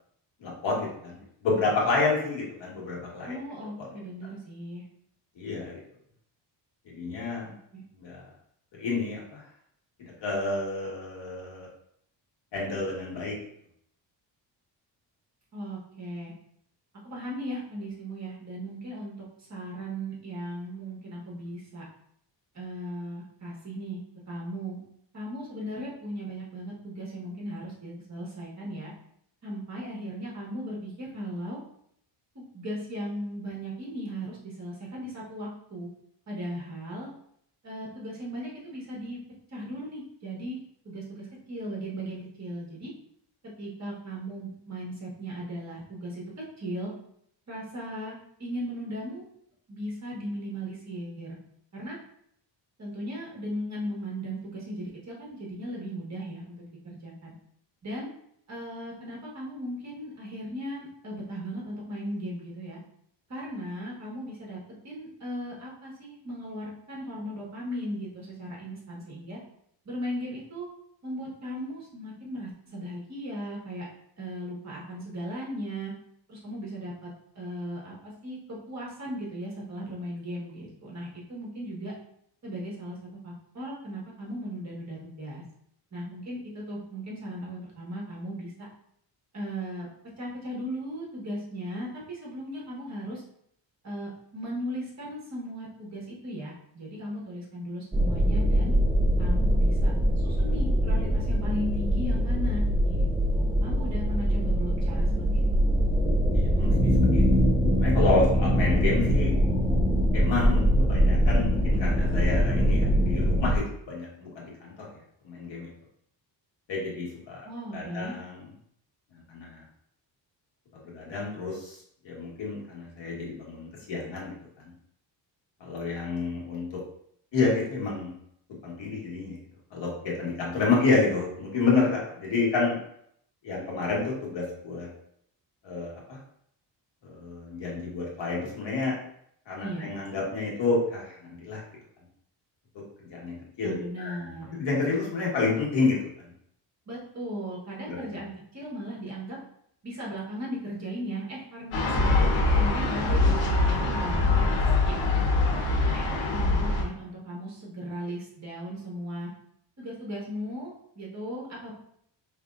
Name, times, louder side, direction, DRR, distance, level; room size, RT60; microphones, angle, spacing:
voice 1, 0.4-3.4 3.8-3.9 5.4-5.8 6.8-7.5 8.0-8.2 8.7-9.4 10.0-11.7 12.5-13.4 106.3-107.2 107.7-109.3 110.1-115.7 116.7-118.4 119.3-119.6 120.7-121.8 122.0-124.4 125.6-126.8 127.3-128.1 128.6-129.4 129.7-132.8 133.4-134.9 135.6-136.2 137.0-139.0 139.5-141.6 142.7-144.3 144.6-146.1 147.9-148.0, left 3 dB, 70° left, -3 dB, 1.5 m, -29 dB
voice 2, 3.2-4.8 7.7-7.8 15.5-16.3 17.0-21.8 22.5-24.0 24.3-24.8 25.1-28.9 29.4-31.6 32.3-35.9 36.3-37.1 37.6-39.2 39.5-40.6 40.8-42.9 43.4-46.2 46.6-46.9 47.5-49.3 49.7-51.4 51.7-52.0 52.8-57.3 57.8-58.1 58.5-62.8 63.3-69.4 69.8-70.7 71.0-73.9 74.2-75.9 76.3-77.1 77.3-81.9 82.4-85.4 85.9-88.7 89.3-89.9 90.2-93.2 93.8-98.7 99.2-99.9 100.2-105.6 117.4-118.1 139.6-139.9 143.6-144.6 146.9-149.4 149.8-155.5 155.8-159.3 159.8-161.7, equal, 35° right, -4 dB, 1.5 m, -37 dB
sound 1, 97.9-113.6, equal, 5° right, 0.4 m, -23 dB
sound 2, 151.7-156.8, left 2 dB, 85° left, 1.1 m, -23 dB
4.7 x 3.4 x 2.5 m, 0.70 s
cardioid pair, 140°, 45 cm